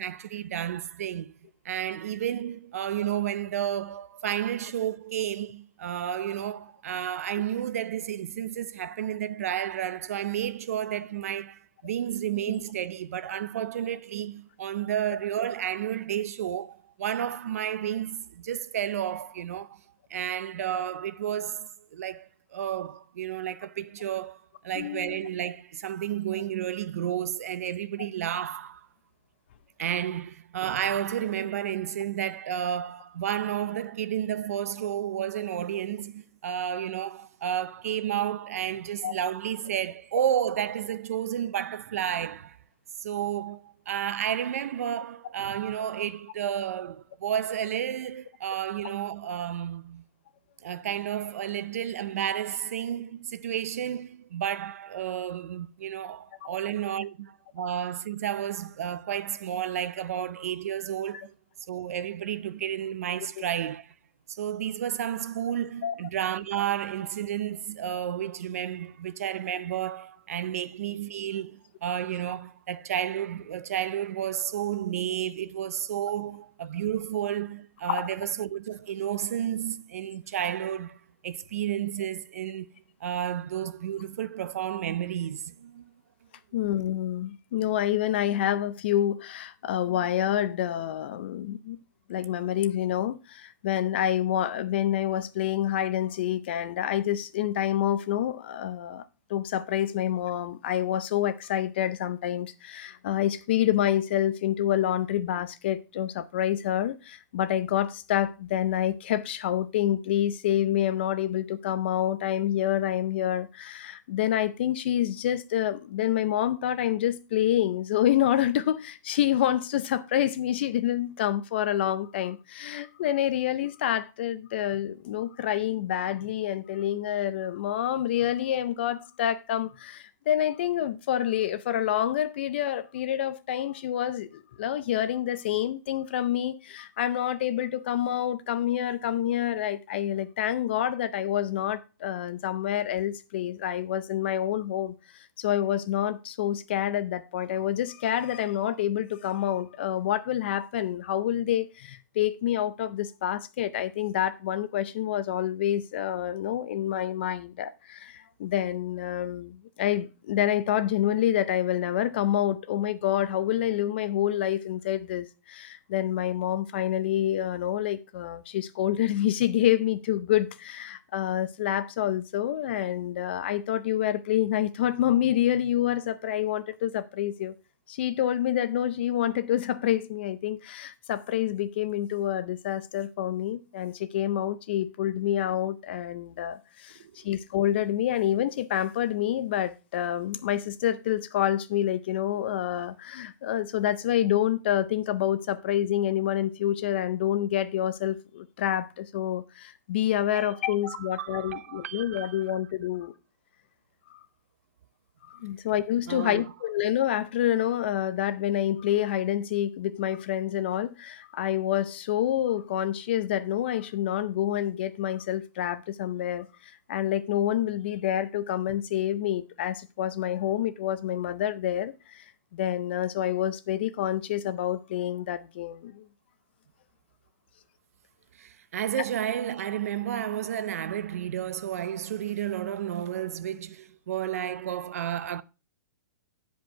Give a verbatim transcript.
actually dancing. And even uh, you know when the final show came, uh, you know uh, I knew that this instances happened in the trial run, so I made sure that my wings remained steady. But unfortunately, on the real annual day show, one of my wings just fell off, you know and uh, it was like, uh, you know like a picture, like wherein like something going really gross and everybody laughed. And uh, I also remember an incident that uh, one of the kid in the first row who was an audience, uh, you know uh, came out and just loudly said, "Oh, that is the chosen butterfly." So uh, I remember, uh, you know it uh, was a little, uh, you know um, uh, kind of a little embarrassing situation. But um, you know all in all, uh, since I was uh, quite small, like about eight years old, so everybody took it in my stride. So these were some school drama incidents, uh, which remember which I remember and make me feel, uh, you know that childhood uh, childhood was so naive. It was so uh, beautiful. Uh, there was so much of innocence in childhood experiences, in uh, those beautiful profound memories. Hmm. No, I, even I have a few uh, wired um, like memories. You know, when I wa- when I was playing hide and seek, and I just in time of no uh, to surprise my mom, I was so excited. Sometimes uh, I squeezed myself into a laundry basket to surprise her, but I got stuck. Then I kept shouting, "Please save me! I'm not able to come out. I'm here. I'm here." Then I think she's just uh, then my mom thought I'm just playing, so in order to she wants to surprise me, she didn't come for a long time. Then I really started uh, you know crying badly and telling her, "Mom, really I'm got stuck, come." Then I think for la- for a longer period period of time she was uh, hearing the same thing from me. "I'm not able to come out, come here, come here." Like I like thank God that I was not uh, in somewhere else place. I was in my own home, so I was not so scared at that point. I was just scared that I'm not able to come out. Uh, what will happen? How will they take me out of this basket? I think that one question was always uh, no in my mind. Then um, I then I thought genuinely that I will never come out. Oh my God, how will I live my whole life inside this? Then my mom finally, uh, no, like uh, she scolded me. She gave me two good uh, slaps also, and uh, I thought you were playing. I thought, "Mommy, really you are surprised. I wanted to surprise you." She told me that no, she wanted to surprise me. I think surprise became into a disaster for me, and she came out. She pulled me out, and uh, she scolded me, and even she pampered me. But um, my sister still calls me like you know. Uh, uh, so that's why don't uh, think about surprising anyone in future, and don't get yourself trapped. So be aware of things what are you know, what you want to do. So I used to hide, uh, you know, after you know uh, that when I play hide and seek with my friends and all, I was so conscious that no, I should not go and get myself trapped somewhere, and like no one will be there to come and save me. As it was my home, it was my mother there. Then uh, so I was very conscious about playing that game. As a child, I remember I was an avid reader, so I used to read a lot of novels which were like of uh,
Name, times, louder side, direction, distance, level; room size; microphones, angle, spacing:
voice 1, 0.0-1.3 1.6-19.8 20.1-28.9 29.8-42.6 43.0-50.0 50.6-61.3 61.7-63.9 64.3-82.7 83.0-85.9 200.3-200.5 200.9-202.4 206.1-206.4 228.4-235.4, right 10 dB, 50° right, 0.5 m, -31 dB
voice 2, 24.7-25.2 39.0-39.2 56.4-56.5 65.8-65.9 77.9-78.1 86.5-91.8 92.1-99.0 99.3-145.0 145.4-177.5 177.9-187.0 187.2-203.1 204.1-204.2 205.3-222.2 222.5-226.1, left 11 dB, 35° left, 0.5 m, -27 dB
9.6 x 5.2 x 4.6 m
hypercardioid pair, 175°, 10 cm